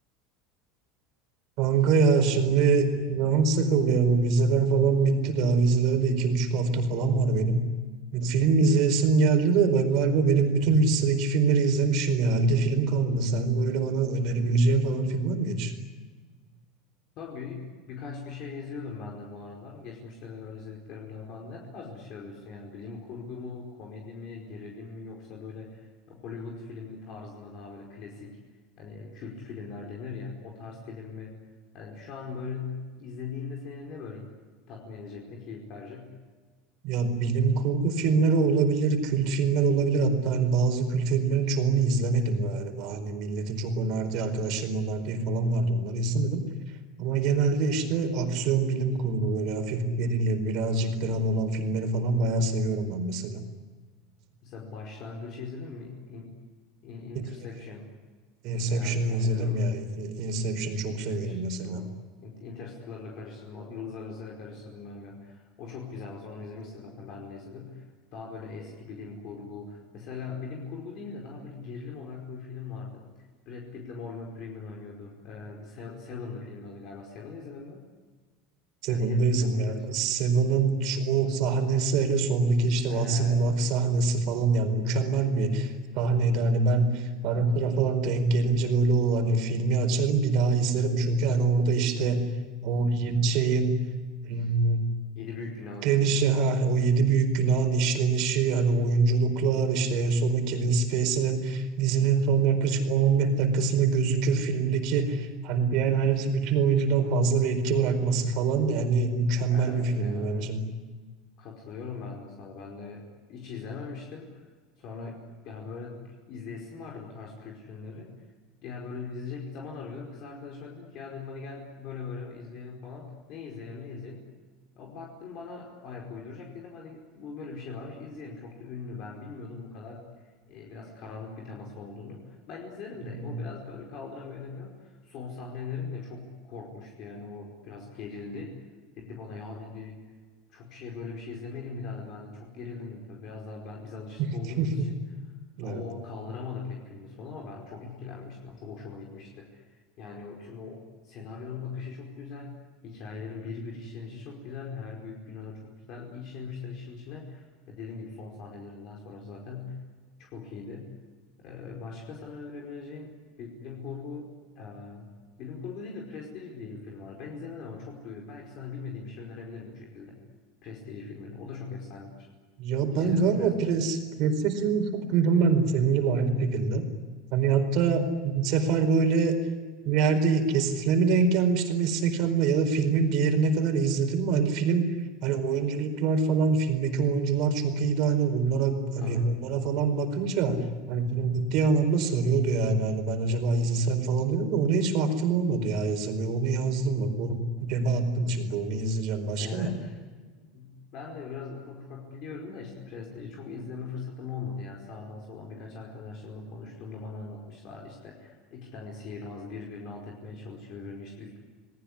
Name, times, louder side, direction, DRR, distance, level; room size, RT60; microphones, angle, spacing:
voice 1, 1.6-7.6 8.1-15.7 36.8-46.4 47.0-53.4 58.4-61.9 78.8-92.2 92.6-93.8 94.2-94.9 95.8-110.7 133.1-133.3 144.2-144.9 145.6-145.8 172.6-176.8 177.3-179.3 179.8-184.9 185.2-199.7, right 4 dB, 50° right, 7 dB, 4.5 m, -25 dB
voice 2, 17.1-28.4 28.8-31.4 31.7-34.3 34.7-36.1 54.4-56.4 56.8-57.9 58.7-59.7 60.9-61.9 62.2-73.1 73.4-77.8 78.9-79.9 82.9-83.4 94.3-94.5 95.1-95.9 109.5-110.5 111.4-114.4 114.8-118.1 118.6-124.2 124.7-138.6 139.0-140.0 140.5-144.9 145.6-152.5 152.8-159.8 160.3-160.9 161.4-165.1 165.4-170.2 170.6-172.3 173.0-173.7 189.0-189.3 199.4-200.0 200.4-211.4, left 4 dB, 40° left, 0 dB, 5.0 m, -40 dB
29.0 x 20.0 x 9.9 m, 1.4 s
cardioid pair, 165°, 0 cm